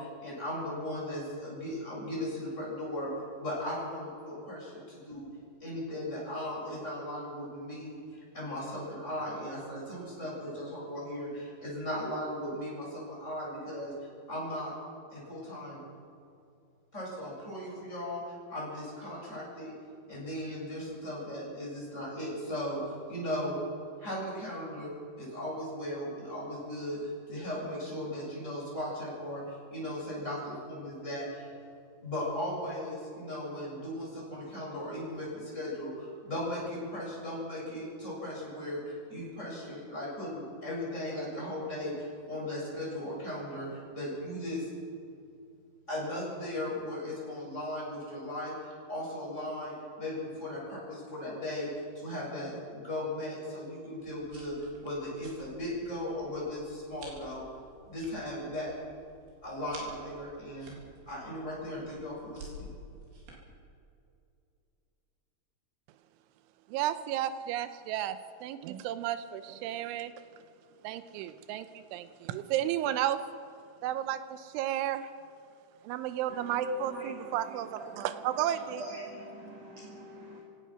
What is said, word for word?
and I'm the one that's I'm getting to the front door, but I don't feel pressure to do anything that um, is not aligned with me and myself and I. And so some stuff that I talk about here is not aligned with me, myself, and I, because I'm not a full-time personal employee for y'all. I'm just contracted, and then there's some stuff that is just not it. So, you know, having a calendar is always well and always good to help make sure that, you know, spot check or, you know, say doctor appointments that. But always, you know, when doing stuff on the calendar or even making a schedule, don't make it pressure, don't make it so pressure where you pressure, like putting everything, like your whole day on that schedule or calendar, that you just enough there where it's going to align with your life, also align maybe for that purpose for that day to have that goal met so you can feel good, whether it's a big goal or whether it's a small goal. Just have that alignment there, and I end it right there. Thank y'all for listening. Yes, yes, yes, yes. Thank you so much for sharing. Thank you, thank you, thank you. Is there anyone else that would like to share? And I'm going to yield the mic for a few before I close up the room. Oh, go ahead, Dee.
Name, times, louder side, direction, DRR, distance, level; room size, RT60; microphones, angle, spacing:
voice 1, 0.0-5.3 5.6-13.9 14.3-14.7 15.1-15.8 16.9-19.7 20.1-23.6 24.0-24.9 25.2-31.5 32.0-44.7 45.9-51.7 51.9-57.4 57.9-58.7 59.4-60.8 61.1-62.7, left 1 dB, 15° left, -5 dB, 7.6 m, -37 dB
sound 1, 54.0-63.3, right 1 dB, 70° right, 5.8 m, -52 dB
voice 2, 66.7-70.1 70.8-73.2 73.8-75.1 75.8-78.8, right 12 dB, 85° right, 11 dB, 3.1 m, -33 dB
voice 3, 76.3-80.4, right 1 dB, 50° right, 0 dB, 2.2 m, -42 dB
28.0 x 17.0 x 6.4 m, 2.5 s
omnidirectional pair, 5.4 m